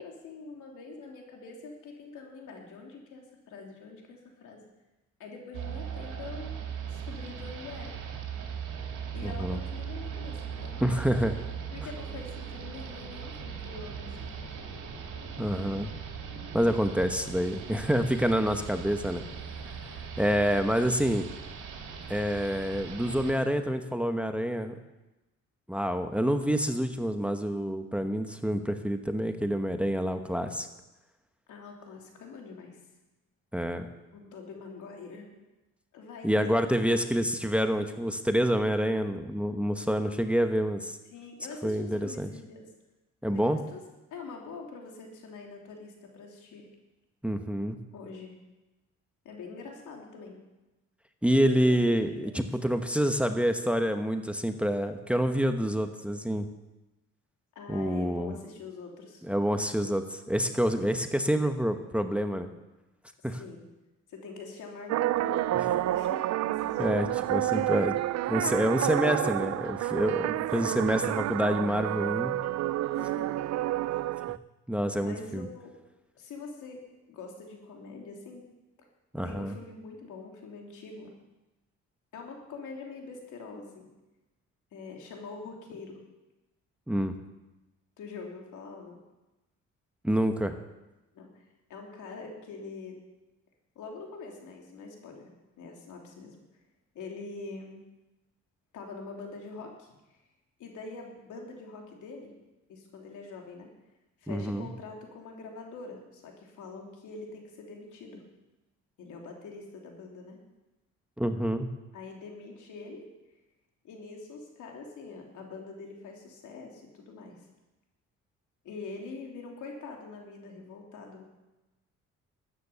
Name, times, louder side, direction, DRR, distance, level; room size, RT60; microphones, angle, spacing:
voice 1, 0.0-4.6 5.2-6.5 6.8-8.0 9.1-11.1 11.7-14.7 15.4-15.9 16.6-16.7 31.5-32.8 34.1-35.3 35.9-36.8 41.1-42.6 43.3-43.8 44.1-46.7 47.9-48.4 49.2-50.4 51.6-51.8 52.0-52.5 57.5-59.2 60.7-61.0 63.3-63.6 64.1-67.9 70.2-70.8 72.9-73.4 74.9-75.8 76.1-78.4 79.2-81.2 82.1-83.9 84.7-86.0 88.0-89.0 91.1-93.0 93.7-95.3 95.6-96.4 96.9-97.8 98.7-100.2 100.6-102.3 102.7-103.7 104.2-108.2 109.0-110.4 111.9-113.1 113.8-117.4 118.6-121.2, left 4 dB, 80° left, 1 dB, 3.2 m, -44 dB
sound 1, 5.5-23.3, right 7 dB, 90° right, 2.5 m, -39 dB
voice 2, 9.2-9.6 10.8-11.3 15.4-15.9 16.5-19.2 20.2-21.3 22.1-24.7 25.7-30.7 33.5-33.9 36.2-41.0 41.6-42.3 43.2-43.6 47.2-47.8 51.2-56.5 57.7-58.4 59.3-62.5 63.2-63.4 66.8-67.9 68.3-70.3 70.5-72.4 74.3-74.4 74.7-75.5 79.1-79.5 86.9-87.1 90.0-90.5 104.3-104.7 111.2-111.7, equal, 5° right, 7 dB, 1.0 m, -27 dB
sound 2, 64.9-74.4, right 14 dB, 60° right, 0.4 m, -29 dB
13.0 x 9.9 x 7.0 m, 1.0 s
cardioid pair, 90°, 30 cm